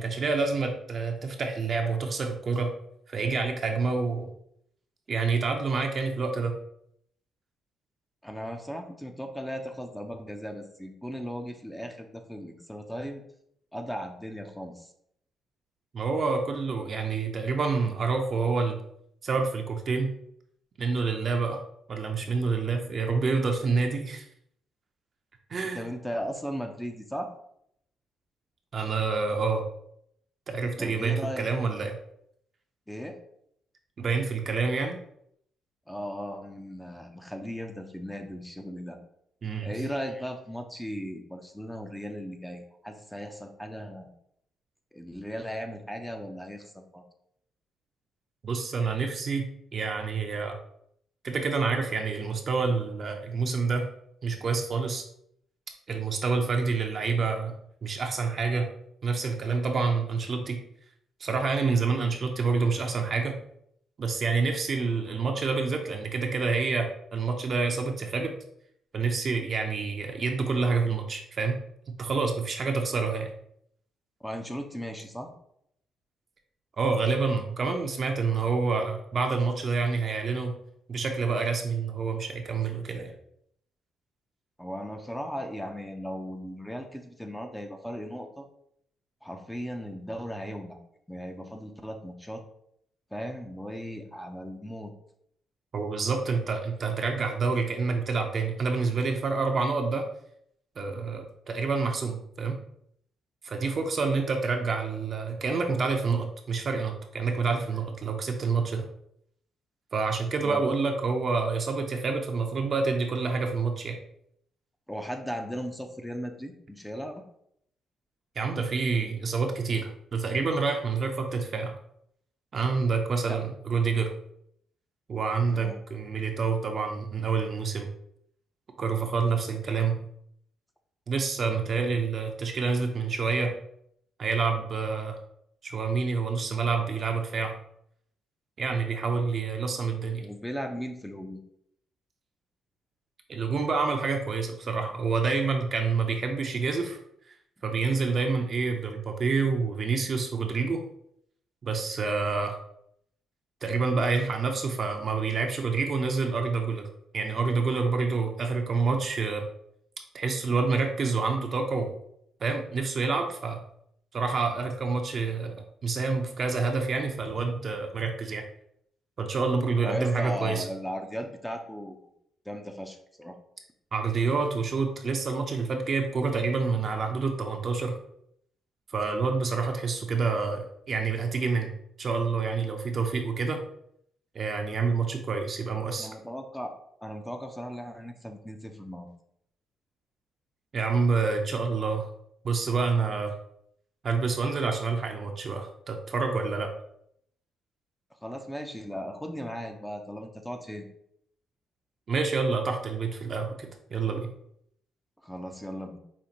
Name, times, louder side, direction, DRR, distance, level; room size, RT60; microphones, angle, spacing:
voice 1, 0.0-2.7 3.1-4.3 5.1-6.6 15.9-18.8 19.2-20.1 20.8-21.6 21.9-24.3 25.5-25.9 28.7-29.6 30.5-32.0 34.0-35.0 39.4-39.9 48.4-50.6 51.2-53.9 54.2-55.0 55.9-57.6 57.8-58.7 59.0-60.6 61.2-63.4 64.0-68.4 68.9-71.6 71.9-73.3 76.8-80.6 80.9-83.1 95.7-100.1 100.8-102.6 103.4-108.9 109.9-114.0 118.4-121.7 122.5-124.1 125.1-127.9 128.8-130.0 131.1-133.6 134.2-135.2 135.6-137.6 138.6-140.3 143.3-147.0 147.6-150.8 151.6-152.6 153.6-156.9 157.1-159.5 160.1-161.9 162.4-163.6 164.1-168.4 169.2-170.6 173.9-178.0 178.9-181.7 182.0-183.6 184.3-186.1 190.7-192.1 192.4-193.3 194.0-196.7 202.1-204.3, right 4 dB, 50° right, 3 dB, 0.5 m, -28 dB
voice 2, 8.2-13.2 13.7-14.9 25.7-27.3 30.8-31.5 32.9-33.2 35.9-39.0 39.6-44.1 44.9-47.0 74.2-75.3 84.6-88.5 89.2-90.8 91.1-92.4 93.1-94.9 110.4-110.7 114.9-117.2 123.3-123.4 125.5-125.8 140.2-141.4 169.8-172.1 172.5-173.4 186.0-186.7 187.0-189.1 198.2-200.9 205.2-206.0, equal, 5° left, 4 dB, 0.5 m, -37 dB
5.1 x 2.5 x 2.8 m, 0.71 s
cardioid pair, 90°, 0 cm